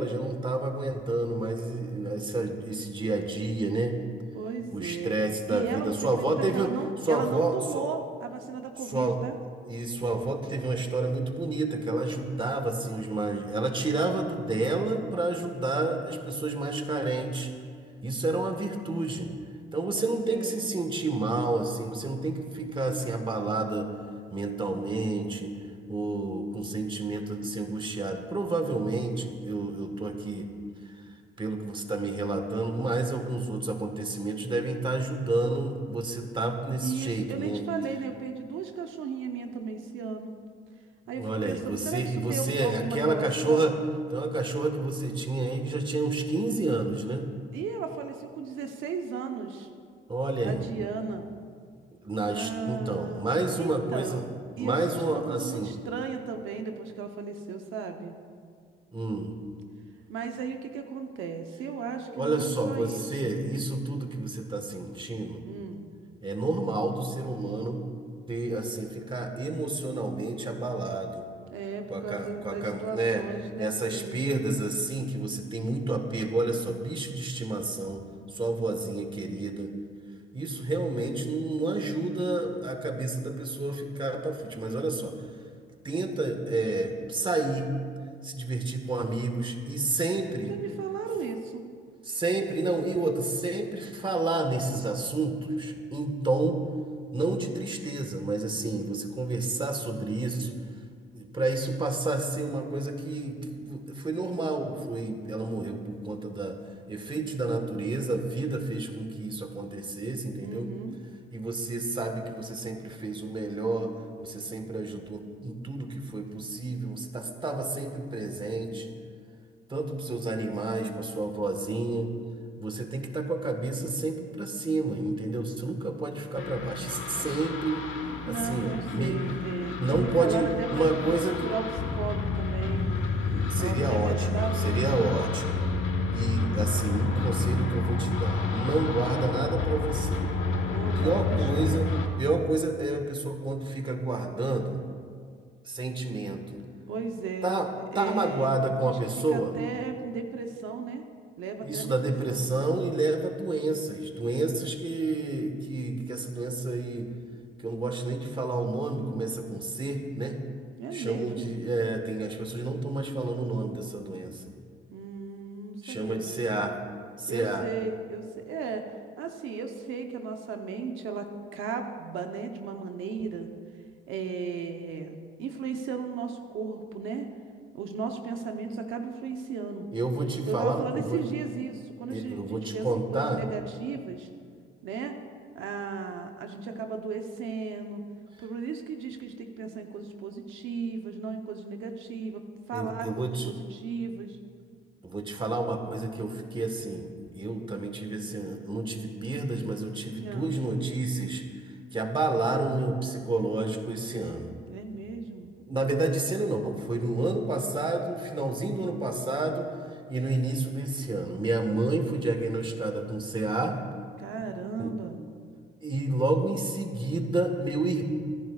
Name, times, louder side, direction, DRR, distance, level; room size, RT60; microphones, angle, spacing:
voice 1, 0.0-4.0 4.7-6.7 7.0-7.9 8.9-9.2 9.6-17.5 18.0-19.3 19.7-23.9 24.3-25.5 25.9-30.5 31.4-37.6 41.2-43.8 44.1-47.3 50.1-50.6 51.9-54.2 54.6-55.8 58.9-59.3 62.1-65.4 66.2-67.8 68.3-71.3 71.9-73.2 73.6-79.7 80.3-85.2 85.8-87.8 88.2-90.6 92.0-96.6 97.1-100.6 101.1-106.6 106.9-110.7 111.3-113.9 114.2-118.9 119.7-122.1 122.6-127.9 128.3-129.2 129.8-131.4 133.5-135.7 136.1-140.3 141.0-144.8 145.6-146.6 147.4-147.7 147.9-149.5 151.6-157.1 157.6-160.4 160.9-164.4 165.8-166.8 167.2-167.7 179.9-181.2 182.1-183.4 192.7-193.5 195.0-201.4 201.9-204.5 205.7-213.8 214.4-214.5 214.8-215.0 215.8-218.0, right 2 dB, 25° right, 5 dB, 1.4 m, -30 dB
voice 2, 4.3-5.2 5.5-9.4 19.9-20.5 36.8-40.3 41.1-43.7 47.5-49.7 50.4-51.3 52.3-53.2 53.6-54.2 54.6-58.2 60.1-63.3 65.4-65.8 71.5-74.2 90.5-91.6 110.4-111.0 128.3-131.1 131.4-132.9 133.6-135.1 140.7-141.8 146.9-147.5 147.9-148.5 148.8-149.0 149.3-151.0 151.4-152.4 160.8-161.5 164.9-166.5 167.3-168.8 169.2-173.5 174.1-177.3 177.7-179.9 180.5-182.9 183.1-184.3 184.8-185.2 185.5-188.0 188.4-192.4 192.7-193.1 193.4-194.4 200.2-200.5 204.7-205.5 214.2-215.2, right 5 dB, 90° right, 5 dB, 0.8 m, -35 dB
sound 1, 126.4-142.1, left 3 dB, 85° left, 1.3 m, -29 dB
25.0 x 10.5 x 2.4 m, 2.1 s
cardioid pair, 90°, 20 cm